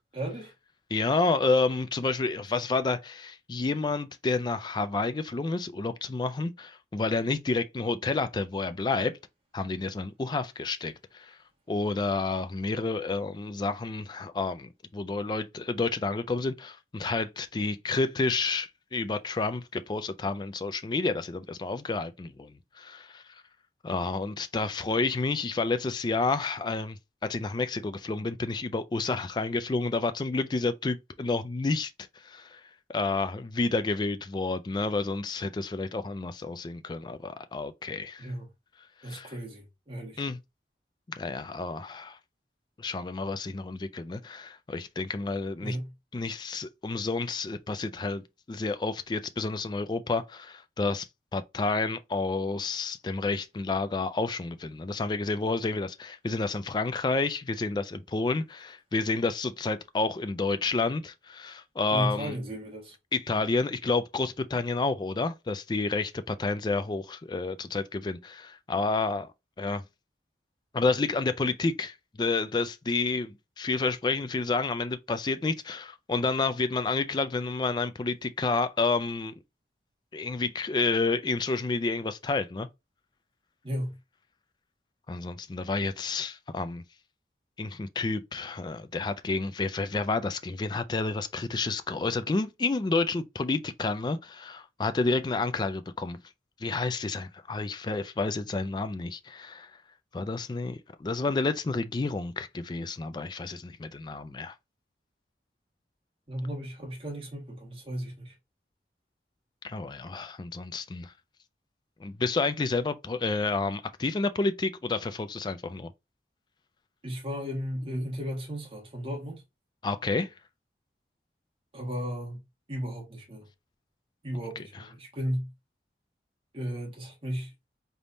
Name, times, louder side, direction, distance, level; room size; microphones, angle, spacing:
voice 1, 0.1-0.5 38.2-38.5 39.0-40.2 45.6-45.9 61.9-62.9 83.6-84.0 106.3-108.3 117.0-119.4 121.7-122.4 122.7-123.5 124.2-125.5 126.5-127.5, equal, 30° right, 1.5 m, -34 dB
voice 2, 0.9-9.2 9.5-11.4 11.7-23.4 23.8-31.9 32.2-32.6 32.9-38.3 39.0-39.3 40.2-40.4 41.1-42.2 42.8-45.8 46.1-48.2 48.5-51.1 51.3-62.4 63.1-69.3 69.6-69.8 70.7-79.3 80.1-82.7 85.1-86.8 87.6-96.2 96.6-99.7 100.1-104.5 109.6-111.1 112.0-115.9 119.8-120.3 124.7-124.8, left 3 dB, 25° left, 0.3 m, -30 dB
4.1 x 3.5 x 2.6 m
head